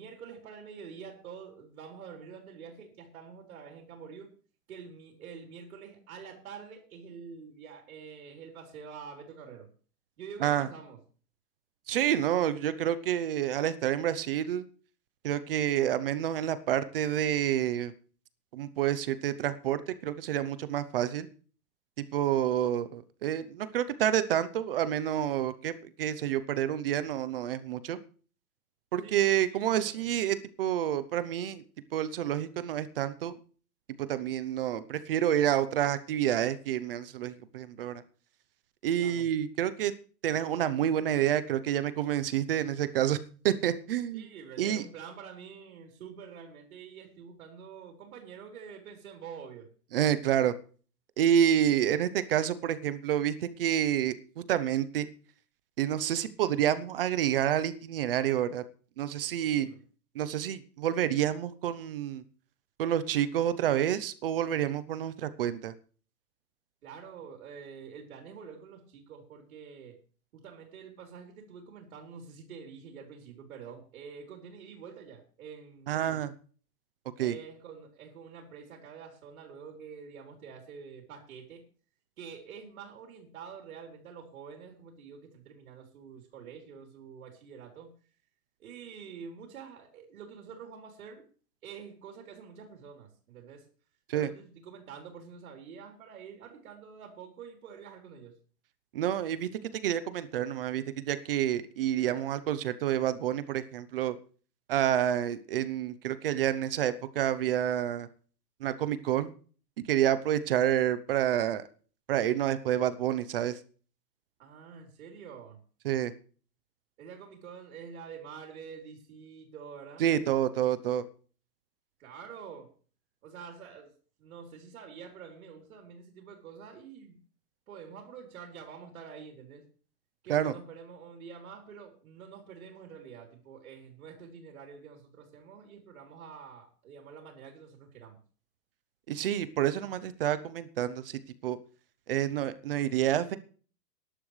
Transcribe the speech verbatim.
Miércoles para el mediodía, todo, vamos a dormir durante el viaje, ya estamos otra vez en Camboriú, que el, el miércoles a la tarde es el, via, eh, es el paseo a Beto Carrero. Yo digo que Ah, pasamos. sí, no, yo creo que al estar en Brasil, creo que al menos en la parte de, ¿cómo puedo decirte?, de transporte, creo que sería mucho más fácil. Tipo, eh, no creo que tarde tanto, al menos, qué, qué sé yo, perder un día no, no es mucho. Sí, Porque, como decía, es tipo, para mí, tipo, el zoológico no es tanto, tipo, también no, prefiero ir a otras actividades que irme al zoológico, por ejemplo, ahora. claro. Y creo que tenés una muy buena idea, creo que ya me convenciste en ese caso. Sí, ese es un Y, plan para mí súper realmente y estoy buscando compañero que pensé en vos, obvio. eh, claro, y en este caso, por ejemplo, viste que justamente, eh, no sé si podríamos agregar al itinerario, ¿verdad? No sé si, no sé si volveríamos con, con los chicos otra vez o volveríamos por nuestra cuenta. Claro, eh, el plan es volver con los chicos porque justamente el pasaje que te estuve comentando, no sé si te dije ya al principio, perdón, eh, contiene ida y vuelta ya en Camboriú. Ah, ok. Es con, es con una empresa acá de la zona, luego que, digamos, te hace paquete, que es más orientado realmente a los jóvenes, como te digo, que están terminando sus colegios, su bachillerato. Y muchas, lo que nosotros vamos a hacer es cosas que hacen muchas personas, ¿entendés? Sí. Solamente te estoy comentando por si no sabías, para ir aplicando de a poco y poder viajar con ellos. No, y viste que te quería comentar nomás, viste que ya que iríamos al concierto de Bad Bunny, por ejemplo, ah, en, creo que allá en esa época habría una Comic Con y quería aprovechar para, para irnos después de Bad Bunny, ¿sabes? Ah, ¿en serio? Sí, Esa Comic Con es la de Marvel, D C y todo, ¿verdad? sí, todo, todo, todo. Claro. O sea, sa- no sé si sabías, pero a mí me gusta también ese tipo de cosas y podemos aprovechar, ya vamos a estar ahí, ¿entendés? Que no nos Claro, perdemos un día más, pero no nos perdemos en realidad. Tipo, es nuestro itinerario el que nosotros hacemos y exploramos a, digamos, la manera que nosotros queramos. y sí, por eso nomás te estaba comentando, sí, tipo, eh, no, no iría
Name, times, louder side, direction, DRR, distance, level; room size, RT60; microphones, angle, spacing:
voice 1, 0.0-4.3 4.7-9.7 10.2-11.0 29.0-30.1 39.0-39.3 44.1-49.7 59.4-59.8 66.8-70.0 70.3-76.2 77.2-81.6 82.2-87.9 88.6-91.3 91.6-93.7 94.1-98.3 102.0-102.2 114.4-115.6 117.0-120.0 122.0-122.7 123.2-123.9 124.2-127.2 127.7-129.7 130.2-138.2, right 6 dB, 55° right, 2 dB, 3.8 m, -47 dB
voice 2, 11.9-14.6 15.2-17.9 18.5-21.3 22.1-28.0 28.9-31.6 31.9-33.4 34.0-38.0 38.8-39.9 40.2-43.2 43.4-44.3 44.6-44.8 49.9-50.5 51.2-55.1 55.8-58.6 59.0-59.7 60.1-62.2 62.8-65.7 75.9-76.3 77.2-77.3 94.1-94.3 98.9-99.5 99.8-104.2 104.7-108.1 108.6-109.3 109.9-111.6 112.1-113.6 115.8-116.1 120.0-121.0 130.3-130.5 139.1-141.6 142.1-143.4, right 11 dB, 35° right, 14 dB, 0.8 m, -28 dB
18.5 x 11.0 x 3.3 m, 0.40 s
hypercardioid pair, 170°, 48 cm